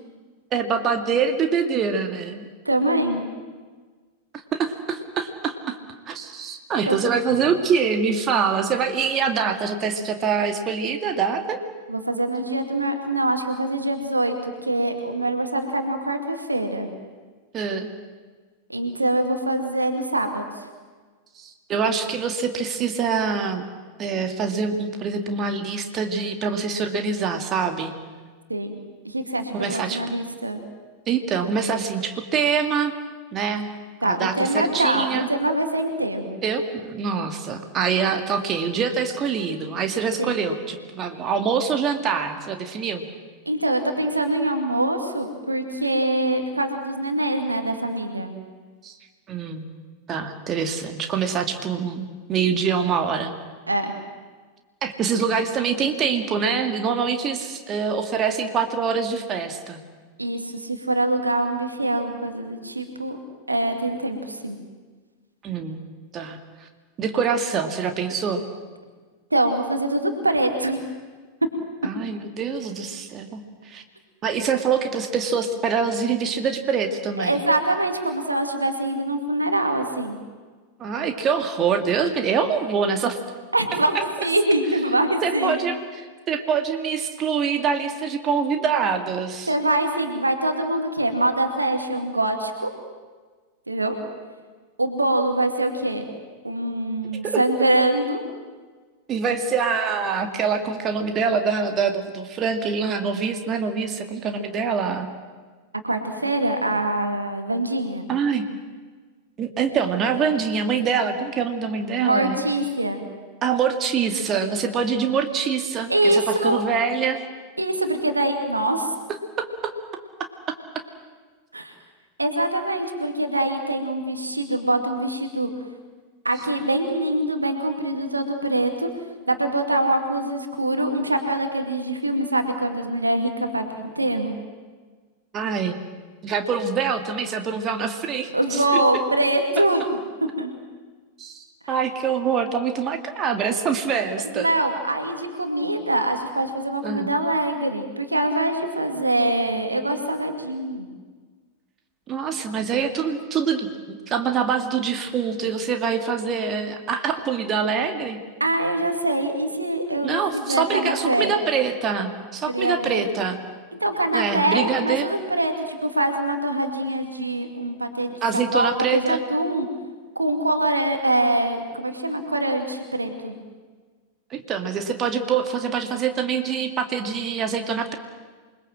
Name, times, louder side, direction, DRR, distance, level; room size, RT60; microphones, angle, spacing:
voice 1, 0.5-2.5 4.5-5.8 6.1-11.6 17.5-17.9 21.4-23.6 24.0-27.9 29.5-30.0 31.1-32.9 33.3-33.7 34.0-35.3 36.4-43.0 48.8-48.9 49.3-49.6 50.1-53.3 54.8-59.8 65.4-65.8 66.1-66.7 67.0-68.4 71.8-73.8 74.2-77.4 80.8-83.2 85.2-89.5 97.2-97.4 99.1-105.1 108.1-108.5 109.4-112.4 113.4-117.2 119.4-119.7 135.3-135.8 136.2-138.6 141.2-144.5 146.8-147.1 152.1-158.2 160.0-163.4 164.1-165.1 168.2-169.2 174.3-178.0, right 6 dB, 30° right, 5 dB, 2.3 m, -25 dB
voice 2, 2.6-3.2 6.9-7.0 11.9-16.9 18.7-20.5 28.5-28.8 29.0-30.6 34.0-36.4 40.2-40.3 43.5-48.3 53.7-53.9 60.2-63.2 63.5-64.6 69.3-70.8 77.2-80.2 83.5-85.6 89.5-92.7 93.7-94.0 94.8-96.1 96.4-98.2 105.8-108.1 112.0-113.0 115.9-116.6 117.6-118.9 121.5-121.7 122.2-125.5 126.2-128.9 129.3-134.3 138.3-139.8 140.2-140.5 144.3-150.9 158.4-161.3 162.5-163.1 163.8-168.2 168.5-169.7 170.2-173.4, right 1 dB, 80° right, 6 dB, 2.4 m, -24 dB
27.5 x 21.5 x 7.7 m, 1.4 s
figure-of-eight pair, 90°, 0 cm